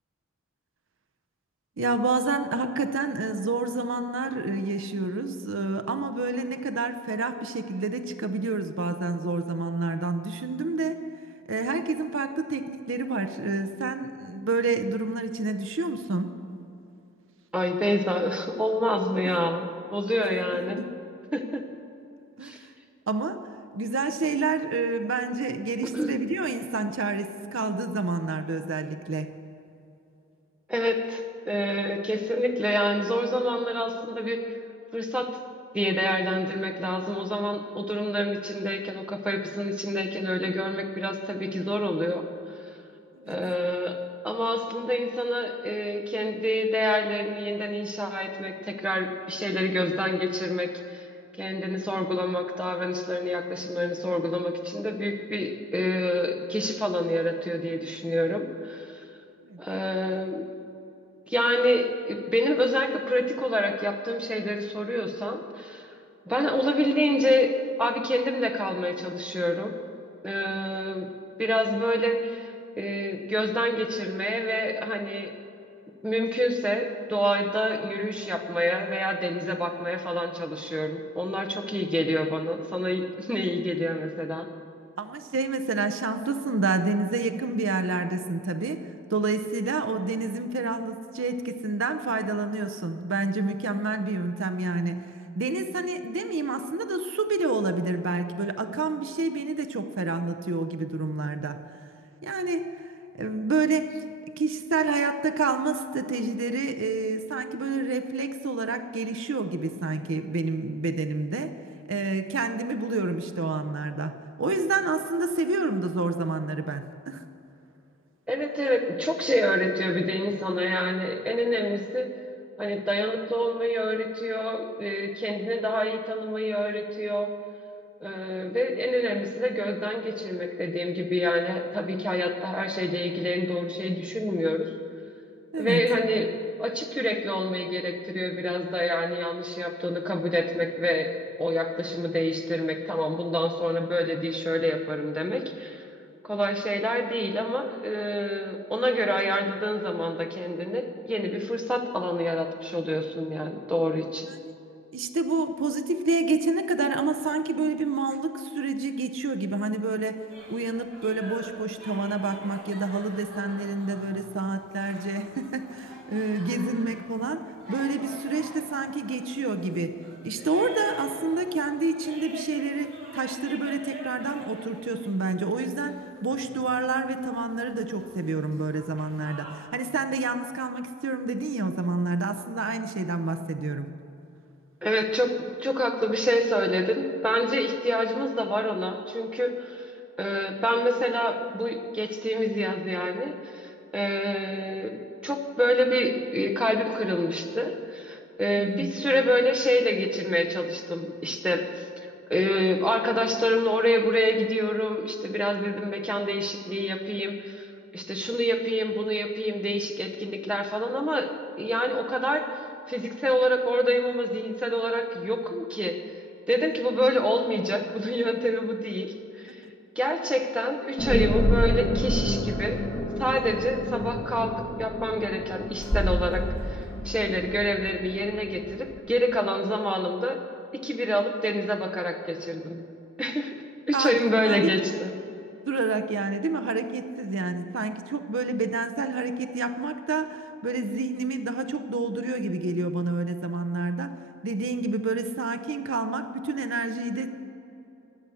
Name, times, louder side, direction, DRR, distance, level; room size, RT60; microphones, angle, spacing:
voice 1, 1.8-11.0 11.5-16.3 20.8-20.9 22.4-22.6 23.1-23.4 23.7-29.3 43.2-43.4 59.4-59.6 70.5-70.6 85.0-88.8 89.1-95.0 95.4-101.6 102.2-102.7 103.2-103.9 104.4-111.5 111.9-117.2 135.5-135.8 154.3-154.5 154.9-160.2 160.5-167.4 167.7-169.9 170.2-184.0 198.6-199.0 233.9-234.2 234.4-234.7 235.6-244.1 244.4-247.3, right 3 dB, 65° right, 10 dB, 0.7 m, -28 dB
voice 2, 17.5-19.6 19.9-20.8 21.3-21.6 22.4-22.6 25.9-26.2 30.7-34.5 34.9-35.3 35.7-42.3 43.3-44.0 44.2-51.1 51.4-59.0 59.6-60.5 61.3-65.9 66.3-69.7 70.2-71.1 71.4-72.5 72.8-75.3 76.0-84.5 118.3-122.1 122.6-127.3 128.0-134.7 135.6-136.3 136.6-145.8 146.2-154.2 184.8-189.9 190.2-195.0 195.2-207.7 207.9-212.5 212.9-216.0 216.5-219.6 220.0-222.8 223.2-226.4 226.7-230.4 230.7-232.8 233.2-233.6 233.9-235.1, left 1 dB, 5° right, 4 dB, 0.9 m, -27 dB
sound 1, 160.3-179.6, right 1 dB, 45° right, 3.6 m, -44 dB
sound 2, 221.0-229.0, equal, 10° left, 2.1 m, -28 dB
15.5 x 9.9 x 7.0 m, 2.8 s
head